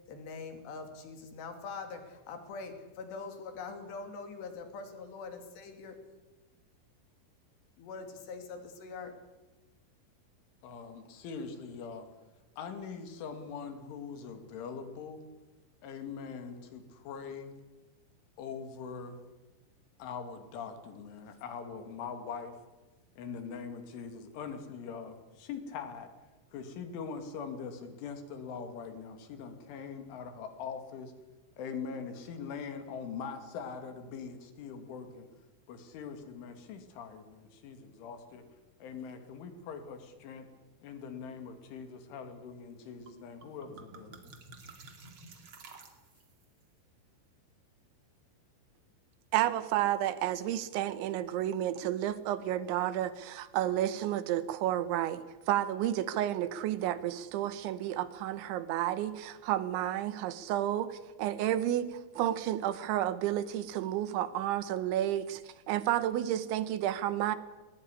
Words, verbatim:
the name of Jesus. Now, Father, I pray for those, Lord God, who don't know you as their personal Lord and Savior. You wanted to say something, sweetheart? Um, seriously, y'all, I need someone who's available, amen, to pray over our doctor, man, our, my wife, in the name of Jesus. Honestly, y'all, she tired because she doing something that's against the law right now. She done came out of her office, amen, and she laying on my side of the bed still working. But seriously, man, she's tired, man. She's exhausted. Amen. Can we pray her strength in the name of Jesus? Hallelujah, in Jesus' name. Whoever's available. Abba, Father, as we stand in agreement to lift up your daughter, Elishma Decor Wright, Father, we declare and decree that restoration be upon her body, her mind, her soul, and every function of her ability to move her arms or legs. And Father, we just thank you that her mind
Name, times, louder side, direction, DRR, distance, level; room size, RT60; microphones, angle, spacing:
voice 1, 0.1-6.0 7.8-9.1, left 4 dB, 65° left, 7 dB, 4.7 m, -43 dB
voice 2, 10.6-12.1 12.6-15.2 15.8-17.5 18.4-19.2 20.0-22.6 23.2-26.1 26.5-31.1 31.6-35.3 35.7-38.4 38.8-40.5 40.8-44.3, left 6 dB, 85° left, 7 dB, 4.8 m, -42 dB
sound 1, 43.1-43.2 43.4-46.4, right 3 dB, 40° right, 2.2 m, -52 dB
voice 3, 49.3-67.4, right 12 dB, 80° right, 14 dB, 3.4 m, -31 dB
20.0 x 20.0 x 9.9 m, 1.2 s
omnidirectional pair, 5.4 m